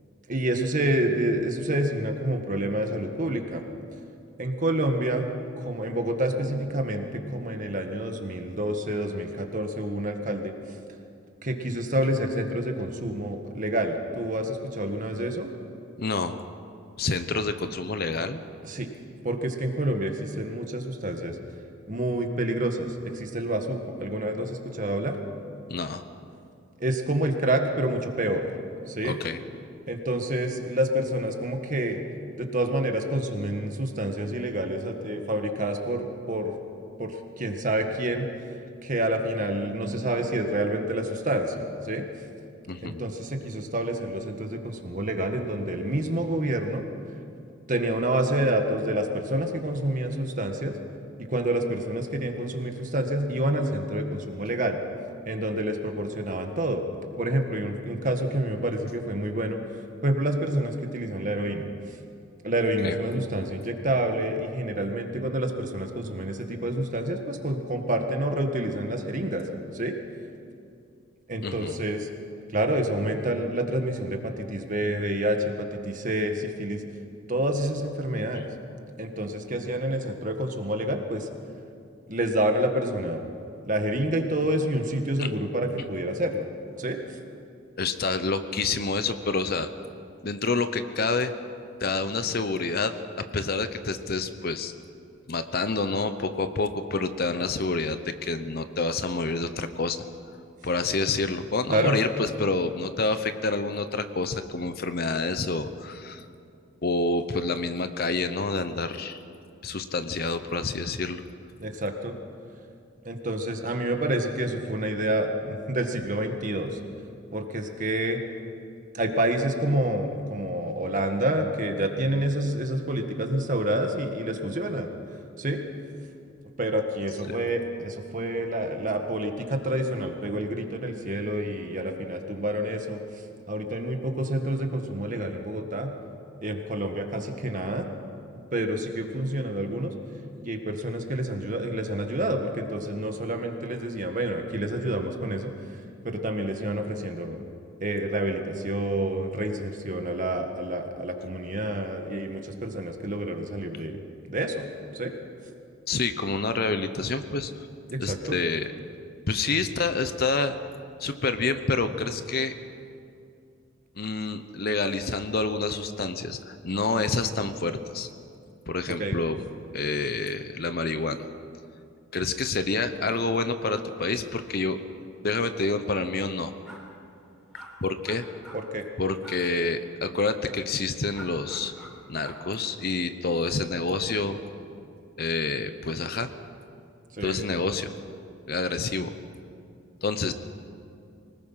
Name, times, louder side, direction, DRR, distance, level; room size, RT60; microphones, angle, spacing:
voice 1, 0.3-3.6 4.4-5.2 5.6-10.5 11.4-15.5 18.6-18.9 19.2-21.4 21.9-25.2 26.8-28.5 28.9-29.2 29.9-32.0 32.4-36.5 37.0-38.3 38.8-42.1 42.8-46.8 47.7-50.8 51.2-54.8 55.3-56.8 57.2-59.6 60.0-61.7 62.4-69.5 69.7-70.0 71.3-72.1 72.5-76.8 77.3-78.5 79.0-81.3 82.1-83.2 83.7-86.5 86.8-87.0 101.7-102.0 111.6-112.1 113.0-116.8 117.3-118.2 118.9-124.9 125.4-125.6 126.6-133.0 133.5-135.9 136.4-137.9 138.5-139.9 140.4-145.5 146.0-147.4 147.8-154.0 154.3-154.7 154.9-155.1 157.9-158.3 168.9-169.2 178.5-178.8 187.1-187.4, right 1 dB, 40° right, 5 dB, 1.7 m, -28 dB
voice 2, 16.0-16.4 17.0-18.4 25.7-26.0 29.0-29.4 42.6-43.0 62.8-63.0 71.4-71.8 85.2-85.3 87.8-89.7 90.2-91.3 91.8-92.9 93.3-94.7 95.3-100.0 100.6-106.3 106.8-109.2 109.6-111.2 127.2-127.4 155.9-157.7 158.0-158.7 159.3-160.6 161.0-162.5 164.0-168.1 168.7-169.4 169.7-171.3 172.1-174.8 175.2-176.5 177.8-178.2 179.0-184.4 185.2-186.3 187.2-187.9 188.5-189.1 190.0-190.3, left 3 dB, 50° left, 10 dB, 0.8 m, -28 dB
sound 1, 176.6-176.8 177.5-177.7 178.0-178.6 179.2-179.4 181.1-181.9 182.2-182.4, right 1 dB, ahead, 3.9 m, -44 dB
24.5 x 19.0 x 5.7 m, 2.5 s
head